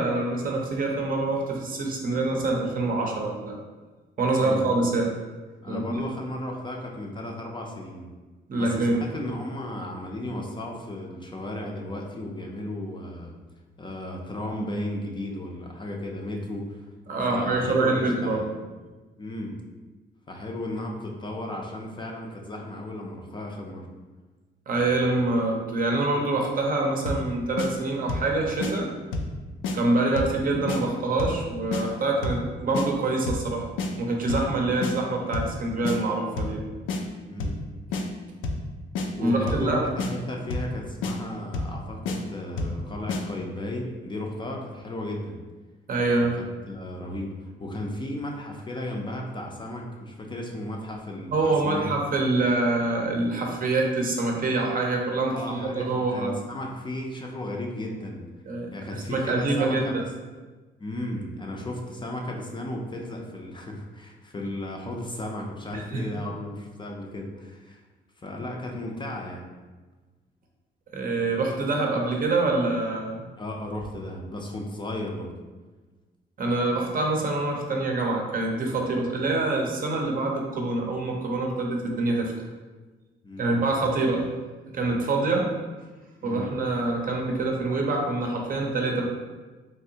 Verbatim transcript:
أنا مثلًا أفتكر آخر مرّة رُحت في الصيف إسكندرية مثلًا ألفين وعشرة والّا حاجة، وأنا صغير خالص يعني. أنا برضه آخر مرة رُحتها كانت من تلات، أربع سنين، بس لكن سمعت إن هم عمالين يوسّعوا في الشوارع دلوقتي وبيعملوا آآ ترام باين جديد والّا حاجة كده، مترو، آه، حاجة شبه فحلو المترو إنها آه. إمم، فحلو إنها بتتطوّر عشان فعلًا كانت زحمة أوي لمّا رُحتها آخر مرة. أيوه لمّا ت يعني أنا برضه رُحتها مثلًا من تلات سنين أو حاجة شتا، كان بقى لي بقى كتير جدًا ما رُحتهاش، ورُحتها كانت برضه كويسة الصراحة، ما كانتش زحمة اللي هي الزحمة بتاعة إسكندرية المعروفة دي. إمم. ورُحت اللي وبرضه قبل رُحت حتّة فيها كانت اسمها أعتقد قلعة قايتباي، دي رُحتها كانت حلوة جدًا، أيوه. كانت رهيبة، وكان في متحف كده جنبها بتاع سمك مش فاكر اسمه متحف هو الأسماك. متحف ال الحفريات السمكية أو حاجة كلّها آه محطوطة عارفه، كان جوّه. السمك فيه شكله غريب جدًا، آآ يعني كانت في أسماك كده قديمة سمكة جدًا. بس إمم، أنا شُفت سمكة بأسنان وبتلزق في ال في ال حوض السمك مش عارف إيه ده، عمري ما شُفتها قبل كده، فلأ كانت ممتعة يعني. آآ رُحت دهب قبل كده والّا؟ آه، رُحت دهب بس كنت صغير برضه. أنا رُحتها مثلًا وأنا في تانية جامعة، كانت دي خطيرة، اللي هي السنة اللي بعد الكورونا، أول ما الكورونا ابتدت الدنيا تفتح، كانت إمم، بقى خطيرة، كانت فاضية، إمم. ورُحنا كامب كده في نويبع، كنا حرفيًا تلاتة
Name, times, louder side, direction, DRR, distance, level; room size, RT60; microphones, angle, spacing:
voice 1, 0.0-3.6 4.2-5.1 5.7-6.0 8.5-9.0 17.1-18.5 24.7-28.9 29.7-33.6 34.0-36.7 39.2-39.8 45.9-46.4 51.3-56.3 58.4-60.1 65.7-66.2 70.9-73.2 76.4-82.3 83.4-84.3 84.7-85.5 86.2-89.1, right 2 dB, 45° right, 1 dB, 0.6 m, -25 dB
voice 2, 4.4-4.7 5.6-8.1 8.6-13.4 13.8-16.8 17.3-18.5 19.2-19.6 20.3-23.9 34.5-34.8 37.2-37.6 39.2-45.4 46.1-52.1 55.3-58.2 58.7-60.0 60.8-67.8 68.2-69.5 73.4-75.3 83.2-83.6 86.2-86.5, left 1 dB, 25° left, 0 dB, 0.5 m, -34 dB
sound 1, 27.0-27.3 27.6-27.7 28.1-28.3 28.6-28.7 29.1-29.3 29.6-29.8 30.2-30.4 30.7-30.8 31.2-31.4 31.7-31.8 32.2-32.4 32.7-32.9 33.3-33.5 33.8-33.9 34.3-34.5 34.8-34.9 35.3-35.5 35.8-36.0 36.4-36.6 36.9-37.0 37.4-37.6 37.9-38.0 38.4-38.7 38.9-39.1 39.5-39.7 40.0-40.1 40.5-40.7 41.0-41.1 41.5-41.8 42.0-42.2 42.6-42.8 43.1-43.2, left 3 dB, 90° left, 0.4 m, -28 dB
3.3 x 2.6 x 2.7 m, 1.3 s
cardioid pair, 90°, 20 cm